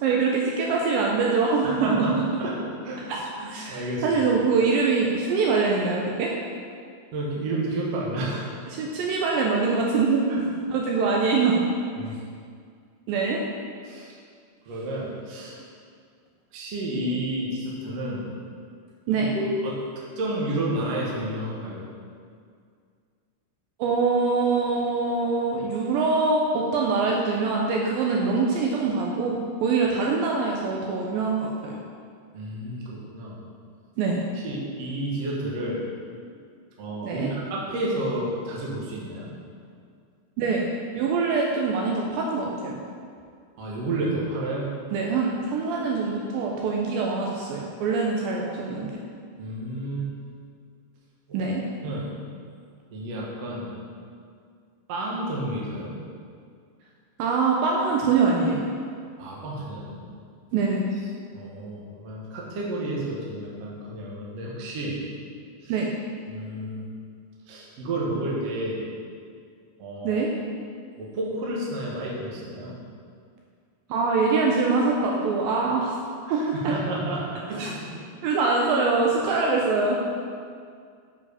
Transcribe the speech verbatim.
아니 그렇게 쉽게 사시면 안 되죠. 사실 저 알겠습니다. 그 이름이 슈니발렌인가요 그게? 어 그 이름도 기억도 안 나요. 츄 츄니발렌 맞는 것 같은데. 아무튼 그거 아니에요. 네. 그러면 혹시 이 디저트는 네. 유 어 특정 유럽 나라에서 유명한가요? 어 유럽 어떤 나라에서도 유명한데 그거는 명칭이 쪼끔 다르고 오히려 다른 나라에서 더 유명한 것 같아요. 음 그렇구나. 네. 혹시 이 디저트를 어 네. 우리나라 카페에서 자주 볼 수 있나요? 네. 요 근래 좀 많이 더 파는 것 같아요. 아 요 근래 더 팔아요? 네. 한 삼사 년 전부터 더 인기가 많아졌어요. 원래는 잘 없었는데. 음. 어 네. 그러면 이게 약간 빵 종류인가요? 아 빵은 전혀 아니에요. 아 빵 전혀 아니에요? 네네. 어 약간 카테고리에서 저도 약간 감이 안 오는데 혹시 네. 음 이거를 먹을 때 어 네. 뭐 포크를 쓰나요 나이프를 쓰나요? 아 예리한 질문 하셨다 또. 아. 둘 다 안 써요. 숟가락을 써요.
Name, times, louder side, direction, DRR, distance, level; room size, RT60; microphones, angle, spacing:
voice 1, 0.0-2.1 3.1-3.2 3.5-6.3 8.7-10.3 10.7-11.6 13.1-13.4 19.1-19.3 23.8-31.8 34.0-34.2 37.0-37.3 40.4-40.7 40.9-42.8 44.9-48.9 51.3-51.6 57.2-58.6 60.5-60.8 65.7-65.9 70.0-70.3 73.9-75.9 76.3-76.7 77.5-77.7 78.2-80.0, right 4 dB, 80° right, -1 dB, 2.2 m, -24 dB
voice 2, 1.6-2.6 2.8-3.0 3.4-4.2 7.1-8.5 10.3-10.4 12.0-12.2 13.8-14.2 14.7-15.6 16.5-18.2 19.2-19.8 20.2-21.8 32.3-33.4 34.4-35.8 36.8-39.3 43.6-44.7 49.4-50.1 51.3-51.4 51.8-52.1 52.9-53.7 54.9-56.0 59.2-60.0 61.3-65.0 65.6-65.7 66.3-66.9 67.5-68.8 69.8-70.2 71.0-72.8 76.3-77.9, right 1 dB, 65° right, -4 dB, 1.7 m, -31 dB
7.1 x 4.9 x 4.9 m, 2.2 s
omnidirectional pair, 4.4 m